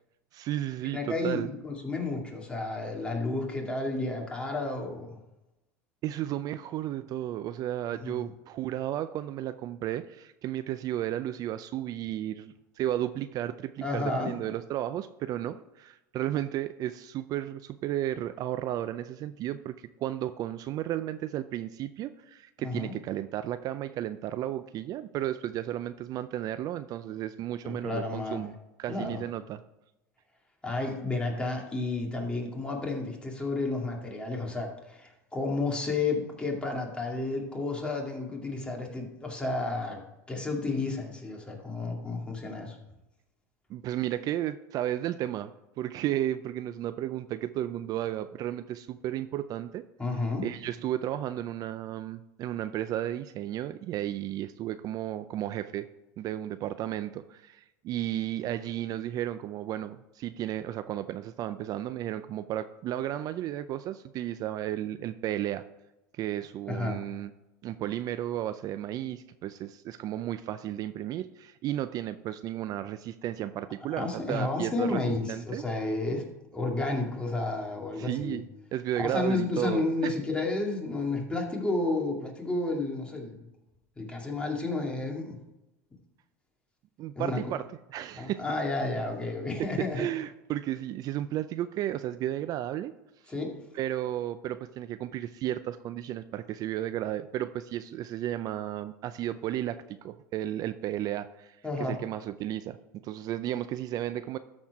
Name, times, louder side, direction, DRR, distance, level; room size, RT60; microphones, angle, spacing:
voice 1, 0.3-1.5 6.0-28.5 28.8-29.6 43.7-45.5 45.8-49.8 50.4-55.9 56.2-65.6 66.1-67.3 67.6-75.6 78.0-78.5 78.7-80.1 87.0-88.4 89.6-92.9 93.7-102.8 103.0-104.4, right 12 dB, 45° right, 12 dB, 0.4 m, -33 dB
voice 2, 0.9-5.2 8.0-8.3 13.8-14.3 22.6-22.9 27.6-28.4 28.9-29.2 30.6-40.0 40.3-42.8 50.0-50.4 66.7-67.0 74.0-76.2 76.5-78.4 79.0-83.5 84.0-85.4 87.2-87.4 88.2-90.1 93.3-93.5 101.6-102.0, left 3 dB, 10° left, 0 dB, 2.3 m, -31 dB
13.0 x 4.4 x 4.8 m, 0.94 s
supercardioid pair, 105°, 9 cm